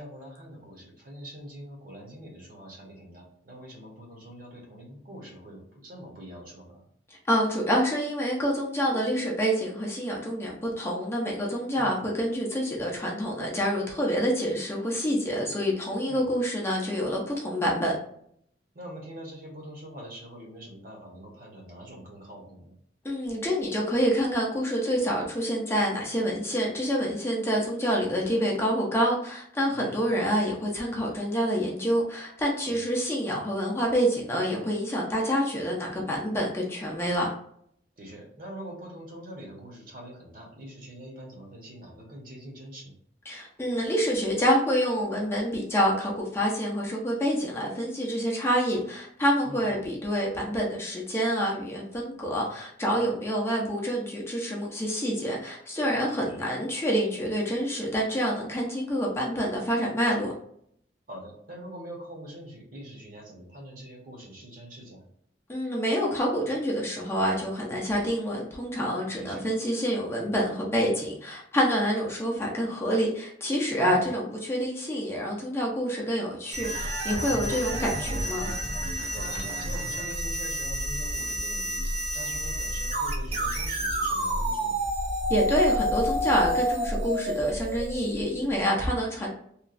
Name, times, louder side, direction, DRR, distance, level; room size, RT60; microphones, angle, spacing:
voice 1, 0.0-6.8 11.8-12.0 16.1-16.3 18.7-22.7 29.7-30.0 32.6-32.8 38.0-42.9 49.4-49.6 56.3-56.4 61.1-65.0 69.2-69.5 73.8-74.0 79.1-84.8, right 1 dB, 50° right, -1 dB, 1.0 m, -44 dB
voice 2, 7.1-17.9 23.0-37.3 43.3-60.3 65.5-78.5 85.3-89.3, equal, 15° left, -2 dB, 0.5 m, -27 dB
sound 1, 76.5-88.6, equal, 35° right, 0.6 m, -29 dB
3.0 x 2.2 x 2.5 m, 0.67 s
head